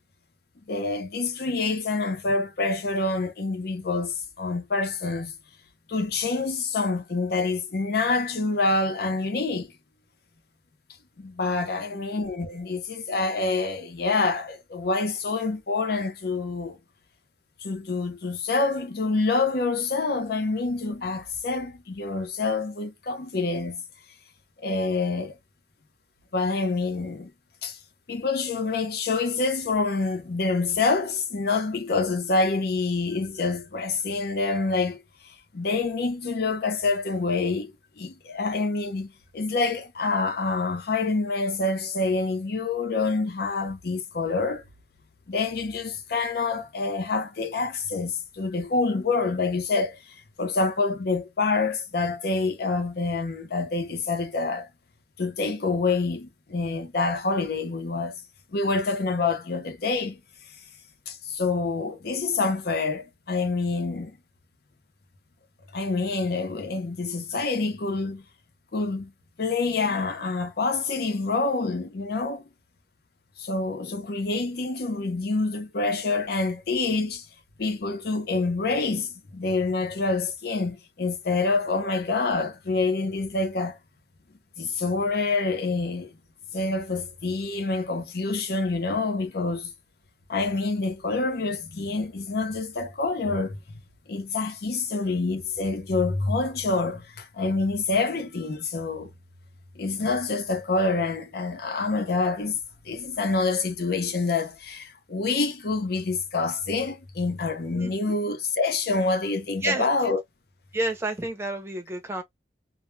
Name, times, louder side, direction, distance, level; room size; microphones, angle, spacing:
voice 1, 0.7-5.3 5.9-9.7 11.2-16.8 17.6-23.8 24.6-25.4 26.3-27.3 27.6-27.8 28.1-37.7 38.0-44.6 45.3-50.0 50.4-54.7 55.2-58.1 58.5-60.2 61.1-64.1 65.7-68.2 68.7-69.1 69.4-72.5 73.4-77.2 77.6-83.8 84.6-86.1 86.5-89.7 90.3-93.8 94.1-99.1 99.8-102.6 102.8-110.2, left 3 dB, 60° left, 0.6 m, -27 dB
voice 2, 107.7-108.2 109.6-109.8 110.7-112.2, right 2 dB, 15° right, 0.6 m, -30 dB
2.1 x 2.1 x 3.1 m
head